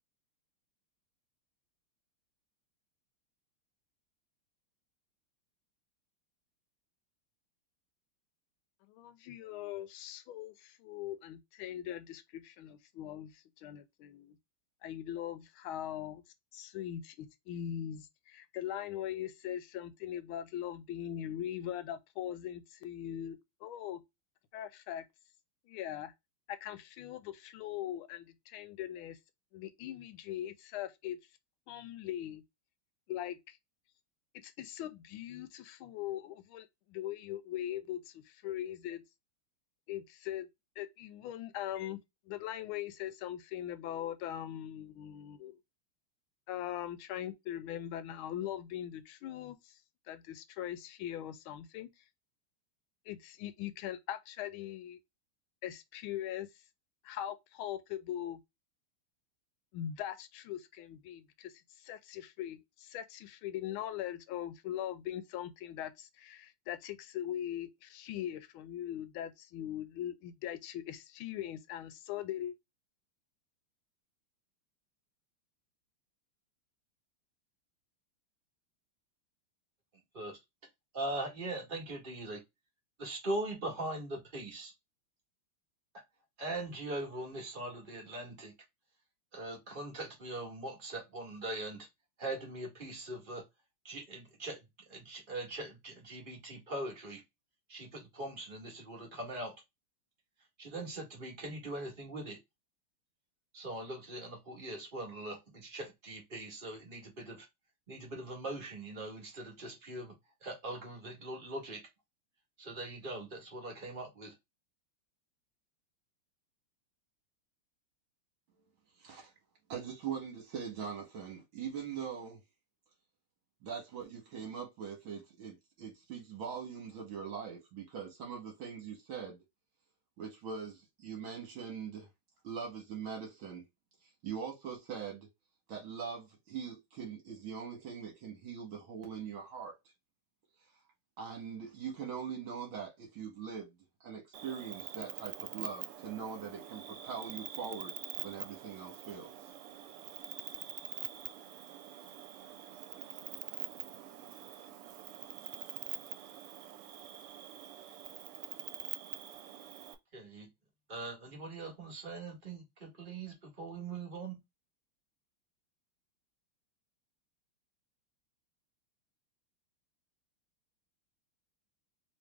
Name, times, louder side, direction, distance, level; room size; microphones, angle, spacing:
voice 1, 8.9-14.3 14.8-16.2 16.5-24.0 24.5-25.0 25.7-26.1 26.5-29.2 29.5-31.2 31.7-32.4 33.1-33.6 34.3-39.0 39.9-40.5 40.8-42.0 42.3-45.6 46.5-49.7 50.1-51.9 53.1-55.0 55.6-56.5 57.0-58.4 59.7-61.5 61.8-72.6, left 11 dB, 80° left, 1.4 m, -41 dB
voice 2, 80.9-82.4 83.0-84.7 86.4-88.5 89.3-91.9 92.2-93.4 93.8-94.6 94.9-97.2 97.7-99.5 100.6-102.4 103.5-107.5 107.9-110.1 110.4-111.8 112.6-114.3 160.1-160.5 160.9-164.4, right 2 dB, 25° right, 1.4 m, -41 dB
voice 3, 119.0-119.3 119.7-122.4 123.6-129.4 130.2-132.1 132.4-133.6 134.2-135.3 135.7-139.7 141.2-143.7 144.0-147.9 148.2-149.3, right 7 dB, 70° right, 1.8 m, -42 dB
Cricket, 144.3-159.9, right 12 dB, 85° right, 1.5 m, -45 dB
3.4 x 3.2 x 3.3 m
omnidirectional pair, 2.4 m